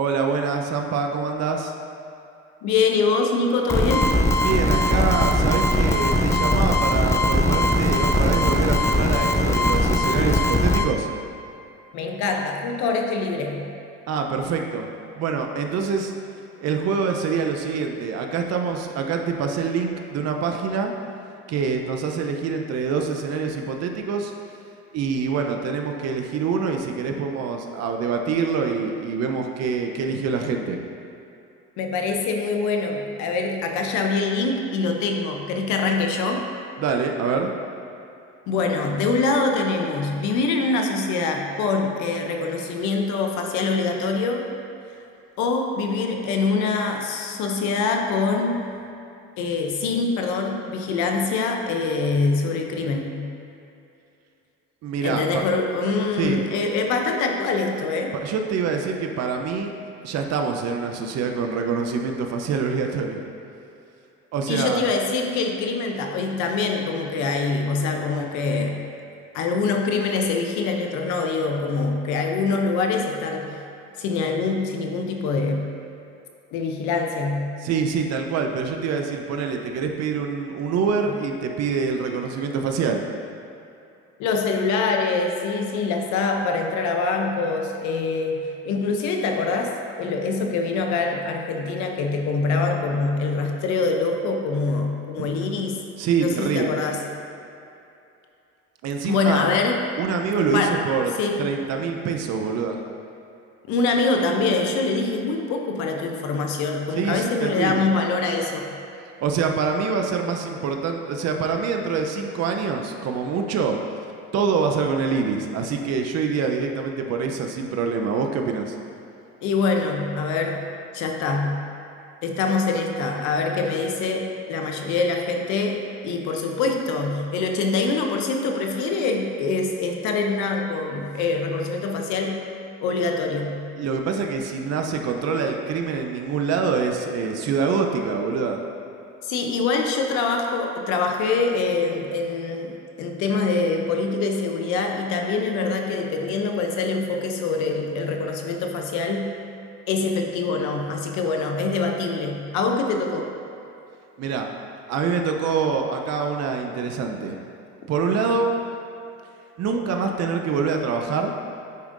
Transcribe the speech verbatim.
Hola, buenas, Zampa, ¿cómo andás? Bien, ¿y vos, Nico, todo bien? Bien, acá, sabés que te llamaba para proponerte otra vez volver a jugar a esto de los escenarios hipotéticos. Me encanta, justo ahora estoy libre. Ah, perfecto. Bueno, entonces el juego sería lo siguiente. Acá estamos, acá te pasé el link de una página que nos hace elegir entre dos escenarios hipotéticos. Y bueno, tenemos que elegir uno y si querés podemos ah, debatirlo y, y vemos qué, qué eligió la gente. Me parece muy bueno. A ver, acá ya abrí el link y lo tengo. ¿Querés que arranque yo? Dale, a ver. Bueno, de un lado tenemos vivir en una sociedad con eh, reconocimiento facial obligatorio o vivir en una sociedad con eh, sin, perdón, vigilancia eh, sobre el crimen. Mirá, por, mm, sí. es, es bastante actual esto, ¿eh? Yo te iba a decir que para mí ya estamos en una sociedad con reconocimiento facial obligatorio. O sea, y yo te iba a decir que el crimen también como que hay, o sea, como que algunos crímenes se vigilan y otros no, digo, como que algunos lugares están sin, algún, sin ningún tipo de, de vigilancia. Sí, sí, tal cual, pero yo te iba a decir, ponele, te querés pedir un, un Uber y te pide el reconocimiento facial. Los celulares, sí, sí, las apps para entrar a bancos, eh, inclusive te acordás eso que vino acá en Argentina que te compraban como el rastreo del ojo, como, como el iris, sí, no sé si te acordás. Encima, bueno, a ver, un amigo lo bueno, hizo por sí. treinta mil pesos, boludo. Un amigo también, yo le dije muy poco para tu información, porque sí, a veces no le damos valor a eso. O sea, para mí va a ser más importante, o sea, para mí dentro de cinco años, como mucho, todo va a ser con el iris, así que yo iría directamente por esa sin problema. ¿Vos qué opinás? Y bueno, a ver, ya está. Estamos en esta, a ver qué me dice la mayoría de la gente. Y por supuesto, el ochenta y uno por ciento prefiere es estar en una con eh, reconocimiento facial obligatorio. Lo que pasa es que si no se controla el crimen en ningún lado es eh, ciudad gótica, boludo. Sí, igual yo trabajo, trabajé eh, en en temas de política y seguridad, y también es verdad que dependiendo cuál sea el enfoque sobre el reconocimiento facial, es efectivo o no. Así que bueno, es debatible. ¿A vos qué te tocó? Mirá, a mí me tocó acá una interesante. Por un lado, nunca más tener que volver a trabajar.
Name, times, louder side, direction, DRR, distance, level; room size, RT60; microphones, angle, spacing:
voice 1, 0.0-1.7 4.4-11.1 14.1-14.9 15.2-16.1 16.6-20.9 21.5-24.3 24.9-30.8 36.8-37.5 54.8-55.4 56.2-56.4 58.1-59.7 60.0-63.2 64.3-64.8 77.6-83.0 95.2-95.7 96.0-96.8 98.8-99.5 100.0-101.1 101.4-102.8 107.0-107.9 109.2-113.8 114.3-118.7 133.8-138.6 154.2-154.5 154.9-157.4 157.9-158.5 159.6-161.3, right 5 dB, 60° right, 4 dB, 0.8 m, -25 dB
voice 2, 2.6-4.2 11.9-13.7 31.8-36.4 38.5-44.5 45.4-48.7 49.4-53.2 55.0-58.1 64.5-68.8 69.3-73.6 74.0-75.7 76.5-77.4 84.2-89.7 90.0-95.8 96.2-97.0 99.0-99.8 100.5-100.9 101.2-101.5 103.7-108.7 119.4-120.7 120.9-121.6 122.2-132.4 132.8-133.6 139.2-149.3 149.9-153.3, left 4 dB, 70° left, 3 dB, 0.8 m, -24 dB
sound 1, 3.7-10.8, left 1 dB, 10° left, 0.6 m, -20 dB
9.3 x 4.9 x 2.7 m, 2.7 s
supercardioid pair, 70°, 30 cm